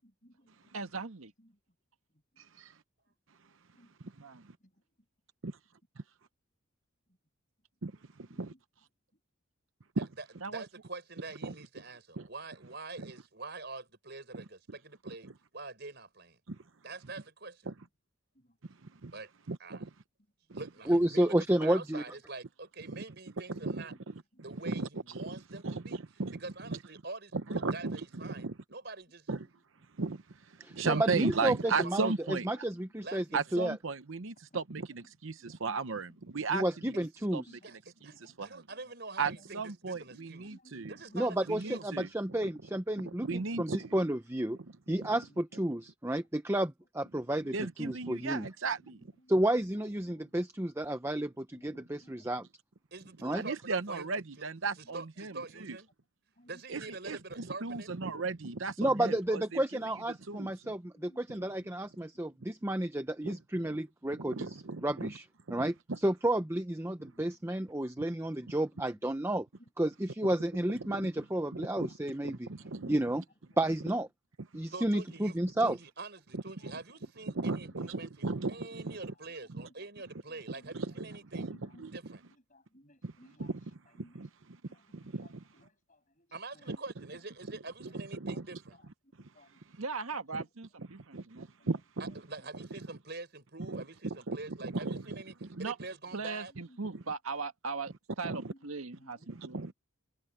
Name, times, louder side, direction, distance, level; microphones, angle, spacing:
voice 1, 0.0-0.5 3.8-3.9 35.7-35.8 37.5-37.6 38.1-38.3 40.1-40.7 41.1-41.3 50.1-50.3 51.6-52.2 56.4-56.5 60.9-61.2 67.1-67.2 68.1-68.2 76.6-76.7 80.3-80.7 81.3-81.9 82.5-83.5 84.0-84.1 84.9-85.1 85.9-86.3 86.5-86.8 89.3-89.5 91.6-91.7 95.5-95.6 96.7-96.8 98.5-98.6 99.0-99.3, equal, 35° left, 7.4 m, -59 dB
voice 2, 0.7-1.3 4.2-4.4 10.4-10.6 89.8-91.4 95.6-95.8 96.1-97.9 98.2-99.6, right 4 dB, 85° right, 1.7 m, -39 dB
voice 3, 2.4-2.8 3.4-3.5 4.0-4.2 5.4-5.5 7.8-8.5 10.0-10.1 11.4-11.5 12.2-12.3 13.0-13.1 14.3-14.4 15.1-15.3 16.5-16.6 17.6-17.7 18.6-19.1 19.5-19.9 20.5-20.7 22.8-23.0 23.5-24.2 24.5-26.4 26.7-26.8 27.3-28.6 29.3-29.5 30.0-32.6 33.3-38.6 39.2-40.9 41.5-42.1 42.4-42.5 43.0-43.9 45.0-45.1 47.5-49.1 51.7-51.8 53.3-55.8 56.7-60.7 63.2-63.3 63.7-63.8 64.1-65.1 65.5-66.0 70.9-71.2 71.5-71.9 72.2-73.0 75.7-75.8 76.3-76.7 77.3-79.1 79.5-79.7 80.5-82.2 83.0-84.6 84.9-85.5 86.7-86.8 87.8-88.5 89.2-89.8 90.3-90.4 90.9-92.1 93.6-95.6 96.9-97.0 98.2-98.5 99.3-99.7, right 4 dB, 65° right, 0.8 m, -37 dB
voice 4, 10.5-16.4 16.8-17.7 19.1-19.3 19.6-19.8 20.5-23.9 24.4-26.0 26.4-27.4 27.7-29.3 30.7-31.0 31.6-31.9 33.0-33.4 37.6-40.5 40.9-41.9 52.9-54.1 54.9-55.9 56.5-57.9 74.7-81.5 81.9-82.2 86.3-88.7 92.0-95.3 95.6-96.5, right 3 dB, 50° right, 6.2 m, -45 dB
voice 5, 20.9-22.0 30.6-32.1 32.5-33.2 33.5-33.7 36.5-37.6 41.1-43.3 43.6-44.6 44.9-48.4 49.3-52.5 53.2-53.4 58.8-64.5 64.8-65.2 65.5-65.7 66.0-69.5 69.8-72.5 72.9-73.2 73.6-74.1 74.5-75.8, right 1 dB, 10° right, 0.7 m, -31 dB
head